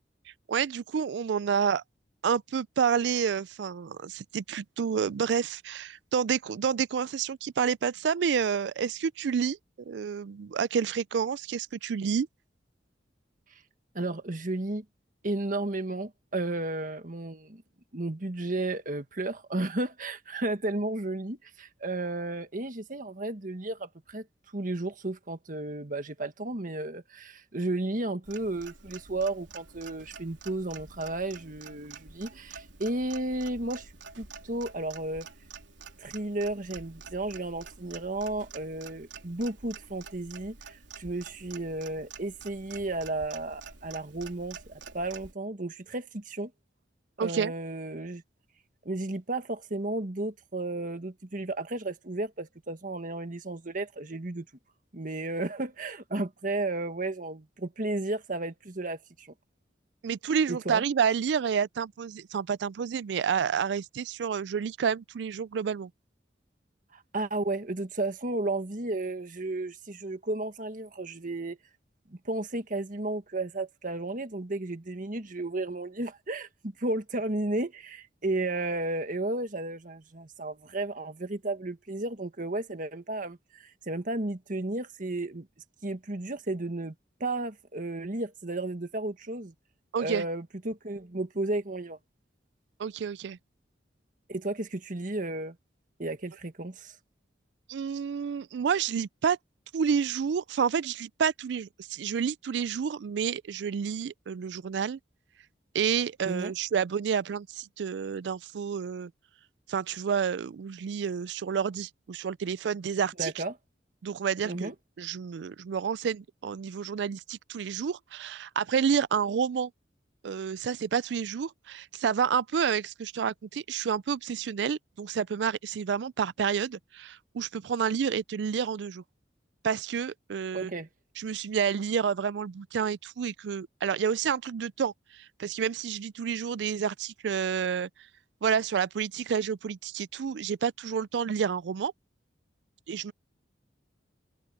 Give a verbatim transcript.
Ouais, du coup, on en a un peu parlé, euh, enfin, c'était plutôt euh, bref, dans des, co- dans des conversations qui parlaient pas de ça, mais euh, est-ce que tu lis? Euh, à quelle fréquence? Qu'est-ce que tu lis? Alors, je lis énormément. Euh, mon, mon budget euh, pleure tellement je lis. Euh, et j'essaye en vrai de lire à peu près tous les jours, sauf quand euh, bah, j'ai pas le temps. Mais euh, je lis un peu euh, tous les soirs ou quand euh, je fais une pause dans mon travail, je, je lis. Et moi, je suis plutôt... Alors, euh, thriller, j'aime bien, je viens d'en finir un. Euh, beaucoup de fantasy. Je me suis euh, essayée à la, à la romance il n'y a pas longtemps, donc je suis très fiction. Ok. Euh, je- mais je lis pas forcément d'autres euh, d'autres types de livres. Après, je reste ouverte parce que de toute façon, en ayant une licence de lettres, j'ai lu de tout. Mais euh, après, euh, ouais, genre, pour le plaisir, ça va être plus de la fiction. Mais tous les Et jours, toi? t'arrives à lire et à t'imposer, enfin pas t'imposer, mais à, à rester sur, euh, je lis quand même tous les jours globalement. Ah ouais, de toute façon, l'envie, euh, je, si je commence un livre, je vais penser quasiment que à ça toute la journée. Donc dès que j'ai deux minutes, je vais ouvrir mon livre pour le terminer. Et, euh, et ouais, ouais, j'a- j'a- j'a- c'est un vrai, un véritable plaisir. Donc euh, ouais, c'est même pas, euh, c'est même pas m'y tenir. C'est ce qui est plus dur, c'est de ne pas euh, lire, c'est-à-dire de faire autre chose Ok, euh, plutôt que de me poser avec mon livre. ok, ok. Et toi, qu'est-ce que tu lis euh, et à quelle fréquence? Hum, moi, je lis pas tous les jours. Enfin, en fait, je lis pas tous les jours. Si, je lis tous les jours, mais je lis euh, le journal et euh, Mhm. je suis abonnée à plein de sites euh, d'infos. euh, Enfin, tu vois, euh, où je lis euh, sur l'ordi ou sur le téléphone des articles. D'accord. Donc, on va dire que Mhm. je me, je me renseigne en niveau journalistique tous les jours. Après, lire un roman, euh, ça, c'est pas tous les jours. Ça va un peu avec ce que je te racontais. Je suis un peu obsessionnelle, donc ça peut m'arriver. C'est vraiment par période où je peux prendre un livre et te le lire en deux jours. Parce que euh, Ok. je me suis mis à lire vraiment le bouquin et tout, et que... Alors, il y a aussi un truc de temps, parce que même si je lis tous les jours des articles, euh, voilà, sur la politique, la géopolitique et tout, j'ai pas toujours le temps de lire un roman. Et je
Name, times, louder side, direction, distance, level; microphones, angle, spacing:
voice 1, 0.5-1.8 2.2-9.6 9.9-12.3 47.2-47.5 60.0-65.9 89.9-90.2 92.8-93.4 97.7-99.4 99.7-105.0 105.7-109.1 109.7-113.4 114.0-114.7 115.0-119.7 120.2-129.0 129.6-130.7 131.2-137.9 138.4-141.9 142.9-143.1, right 7 dB, 70° right, 0.4 m, -29 dB
voice 2, 13.9-14.8 15.2-17.6 17.9-24.2 24.5-35.2 36.0-46.5 47.2-48.2 48.8-54.4 54.9-59.3 60.5-60.8 66.9-71.6 72.2-85.5 85.8-86.9 87.2-89.5 90.0-92.0 94.3-95.6 96.0-96.9 106.2-106.5 113.2-113.5 114.4-114.7 130.5-130.9, right 2 dB, 50° right, 1.6 m, -33 dB
Clock, 28.2-45.3, right 5 dB, 85° right, 3.5 m, -48 dB
head